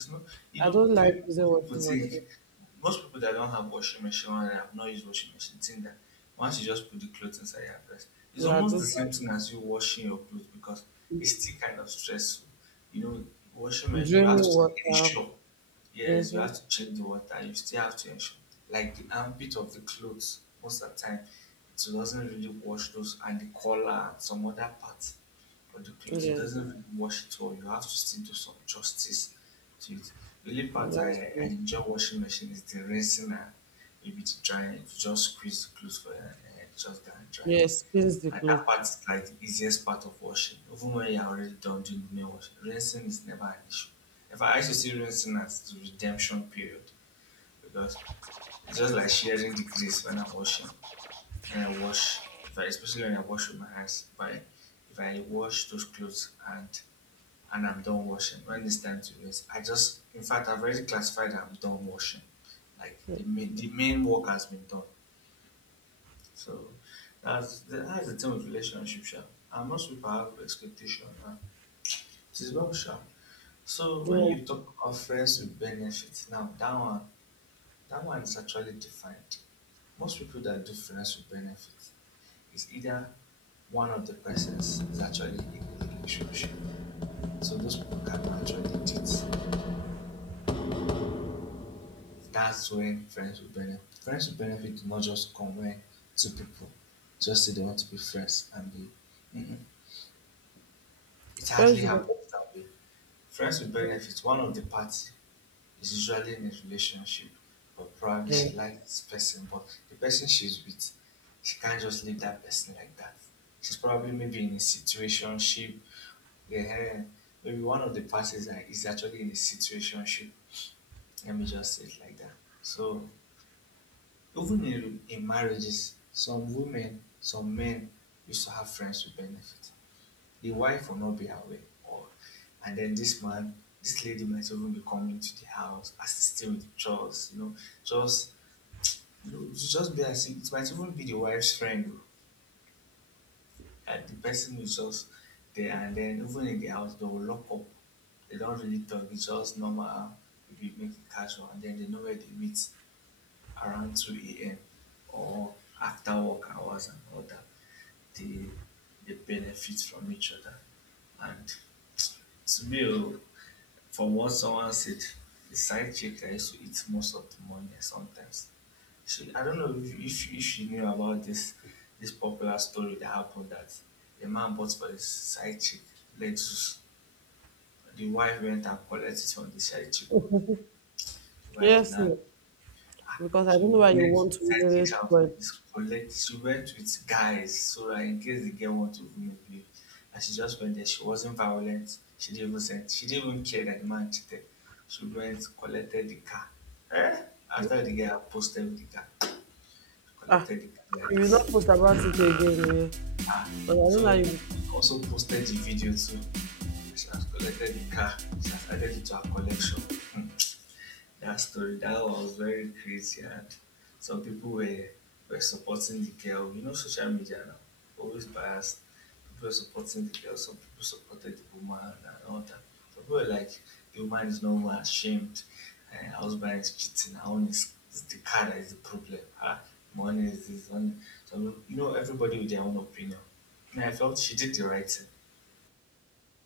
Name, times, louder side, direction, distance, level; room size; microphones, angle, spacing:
voice 1, 0.0-1.2 1.7-2.4 2.7-6.0 6.4-8.1 8.3-10.8 11.2-12.5 12.9-15.3 15.9-18.4 18.7-21.5 21.8-25.1 25.7-37.5 38.3-43.9 44.3-46.9 47.2-48.1 48.6-50.7 51.5-56.8 57.5-64.9 66.4-71.4 71.8-77.1 77.9-79.4 80.0-81.9 82.2-83.2 83.7-86.6 87.4-89.2 92.2-95.9 96.2-96.7 97.2-98.9 99.3-100.1 101.4-102.0 102.3-102.8 103.3-105.1 105.8-107.4 107.8-110.9 111.4-113.1 113.6-116.2 116.5-117.1 117.4-120.7 121.2-122.3 122.6-123.1 124.3-127.9 128.3-129.7 130.4-133.6 133.8-138.3 138.8-142.0 143.8-147.7 148.3-150.2 150.5-152.7 153.6-154.8 155.1-158.6 159.1-160.6 161.2-161.7 162.0-163.6 163.9-168.5 169.1-173.8 174.2-175.8 176.1-176.8 177.8-180.1 181.0-182.1 182.8-183.3 183.6-184.2 184.5-185.1 185.4-194.5 194.9-196.5 196.9-200.6 200.9-201.4 203.3-204.2 204.7-206.3 206.9-213.6 214.0-214.9 215.3-217.6 218.0-222.6 222.9-233.3 233.7-235.1, left 4 dB, 55° left, 1.0 m, -34 dB
voice 2, 0.6-2.0 8.4-8.8 11.1-11.3 13.9-15.1 16.1-16.5 26.1-26.5 30.8-31.5 37.4-38.6 63.1-63.2 74.1-74.3 101.6-102.0 103.8-104.0 108.3-108.5 180.1-180.6 181.6-182.2 183.2-185.3 197.6-197.7 200.3-200.4 201.0-202.9 203.7-204.4, right 6 dB, 70° right, 0.4 m, -23 dB
Scratching (performance technique), 47.9-52.5, right 3 dB, 10° right, 0.9 m, -45 dB
sound 1, 84.3-92.4, left 2 dB, 20° left, 0.7 m, -35 dB
sound 2, 201.2-210.4, right 1 dB, 35° right, 1.3 m, -36 dB
14.0 x 5.3 x 5.0 m
head